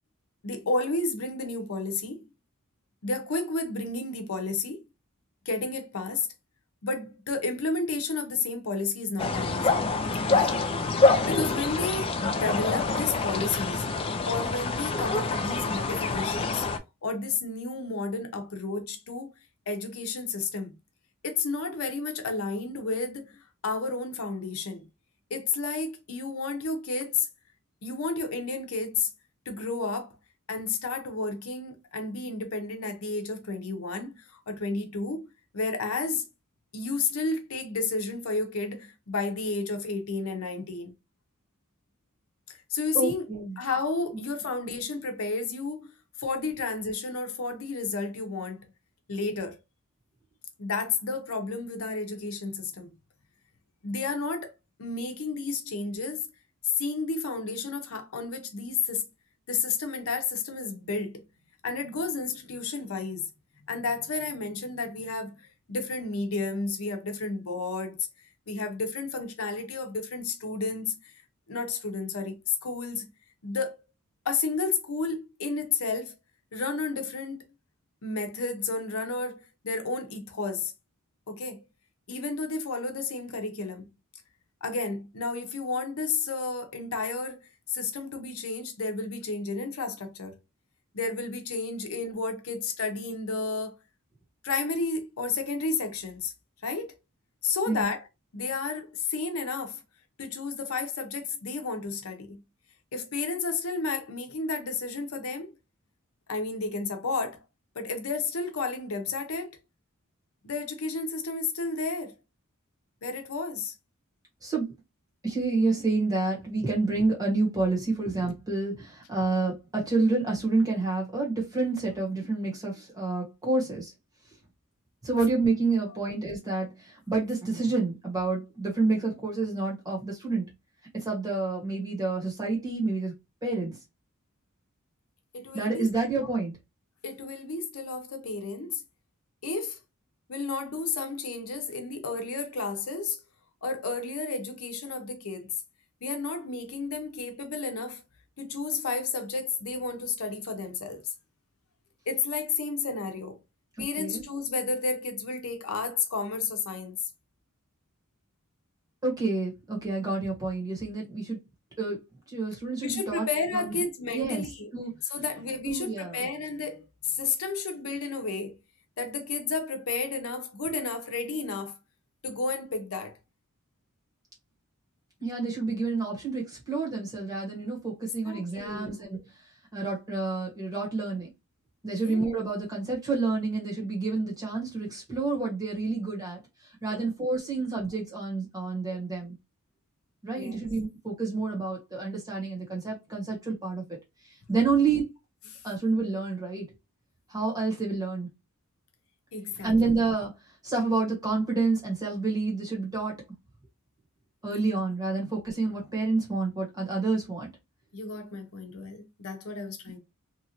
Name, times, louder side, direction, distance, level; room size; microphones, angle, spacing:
voice 1, 0.4-2.2 3.0-4.8 5.5-6.3 6.8-9.8 10.3-10.6 11.2-13.9 14.3-16.6 17.0-19.3 19.7-20.7 21.2-23.4 23.6-24.8 25.3-27.3 27.8-29.1 29.5-30.2 30.5-35.3 35.5-36.2 36.7-40.9 42.5-43.3 43.6-45.9 46.2-48.6 49.1-49.6 50.6-52.9 53.8-54.5 54.8-56.2 56.8-59.1 59.5-61.2 61.6-63.3 63.7-68.1 68.5-71.1 71.5-73.1 73.4-73.8 74.2-76.1 76.5-77.4 78.0-80.7 81.3-81.6 82.1-83.9 84.6-87.4 87.7-90.4 90.9-93.7 94.4-96.3 96.6-96.9 97.4-98.0 98.3-99.8 100.2-102.4 102.9-105.5 106.3-107.4 107.7-109.6 110.4-112.1 113.0-113.7 135.3-135.9 137.0-138.8 139.4-139.8 140.3-143.2 143.6-145.5 146.0-148.0 148.4-151.0 152.1-153.4 153.8-157.0 162.8-164.7 165.1-168.6 169.0-171.8 172.2-173.2 178.3-179.1 181.9-182.3 186.9-187.1 190.3-190.6 195.5-195.6 199.3-199.7 207.9-210.0, left 4 dB, 70° left, 0.7 m, -31 dB
sound 1, 9.2-16.8, left 3 dB, 25° left, 0.3 m, -26 dB
voice 2, 42.9-43.6 97.7-97.9 114.4-114.7 115.2-123.9 125.0-130.5 130.9-133.1 133.4-133.8 135.5-136.5 153.8-154.3 159.0-161.4 161.8-162.0 162.3-163.3 163.5-163.7 164.1-164.4 164.7-164.9 165.6-166.2 175.2-179.2 179.7-181.3 181.8-189.4 190.2-193.8 194.5-195.1 195.6-196.6 197.3-198.3 199.6-200.3 200.6-203.2 204.4-207.5, right 3 dB, 15° right, 1.2 m, -28 dB
2.9 x 2.5 x 2.8 m
head